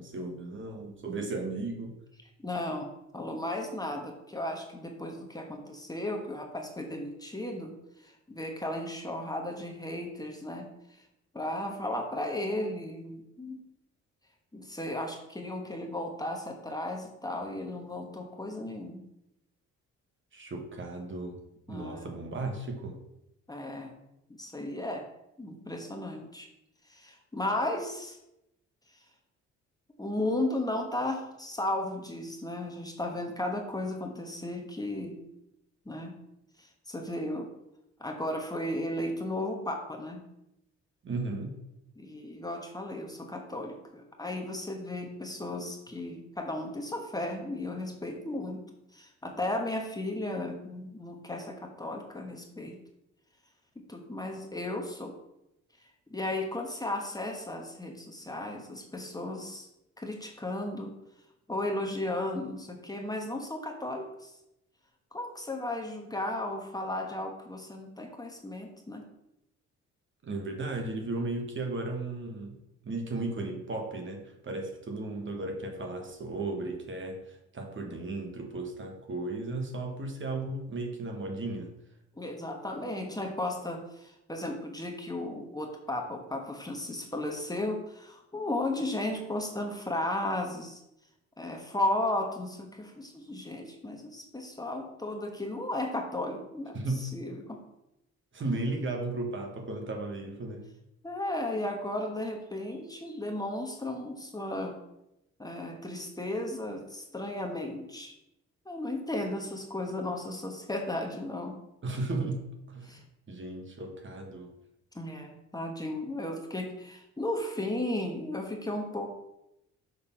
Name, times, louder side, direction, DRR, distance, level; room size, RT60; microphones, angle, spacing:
voice 1, 0.0-1.9 20.3-21.4 21.7-23.0 41.0-41.5 70.2-72.6 72.8-81.7 96.7-97.0 98.3-100.7 111.8-112.9 113.3-114.5, right 2 dB, 40° right, 3 dB, 1.3 m, -35 dB
voice 2, 2.4-7.7 8.0-11.0 11.3-13.6 14.5-19.0 21.7-22.2 23.5-23.9 24.4-25.0 25.4-26.5 26.9-28.2 30.0-35.2 35.8-36.1 36.6-37.5 38.0-40.3 42.0-48.6 48.9-52.8 53.7-55.1 56.1-59.7 60.0-61.0 61.5-64.3 65.1-69.0 82.2-90.8 91.4-97.6 101.0-104.7 105.4-108.1 108.6-111.6 112.8-113.0 114.9-119.1, left 1 dB, 10° left, 2 dB, 1.2 m, -35 dB
6.5 x 3.5 x 5.8 m, 0.86 s
cardioid pair, 90°, 30 cm